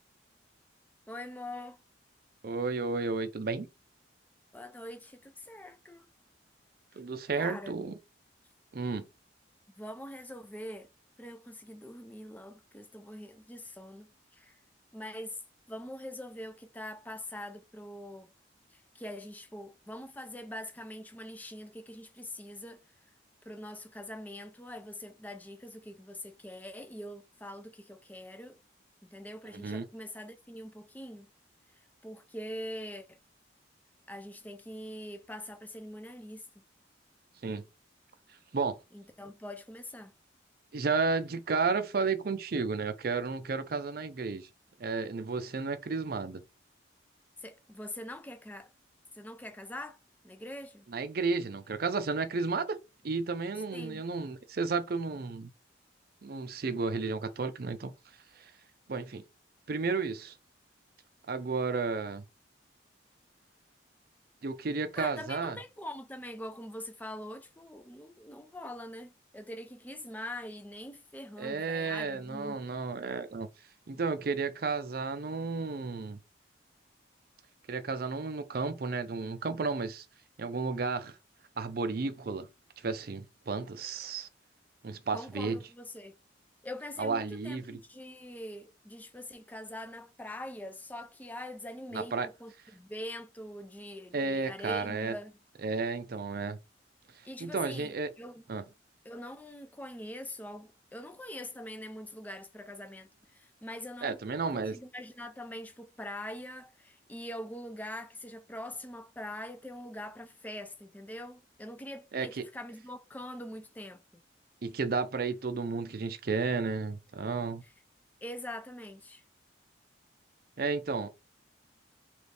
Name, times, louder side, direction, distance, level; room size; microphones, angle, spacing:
voice 1, 1.1-1.8 4.5-6.1 7.3-7.7 9.8-10.9 11.2-14.6 14.9-15.4 15.7-18.3 18.7-22.8 23.5-28.6 29.0-31.3 32.0-33.2 34.1-36.5 38.9-40.1 47.4-48.7 49.1-50.0 50.2-50.9 53.7-54.0 65.0-72.6 85.1-86.2 86.6-95.3 97.2-98.4 99.1-104.2 104.5-114.0 118.2-119.2, left 1 dB, 10° left, 0.4 m, -43 dB
voice 2, 2.4-3.7 7.0-8.0 8.7-9.0 29.5-29.9 37.4-37.6 38.5-38.8 40.7-44.5 44.8-46.4 50.9-52.8 53.0-55.5 56.2-57.9 58.4-58.5 58.9-59.2 59.7-60.3 61.3-62.2 64.4-65.6 71.4-73.5 73.9-76.2 77.7-80.1 80.4-81.2 81.6-82.5 82.8-84.3 84.8-85.6 87.0-87.8 91.9-92.3 94.1-95.2 95.6-96.6 97.4-98.1 98.5-98.6 104.0-104.8 112.1-112.4 114.6-117.6 120.6-121.1, right 4 dB, 50° right, 0.5 m, -32 dB
3.1 x 2.5 x 3.3 m
head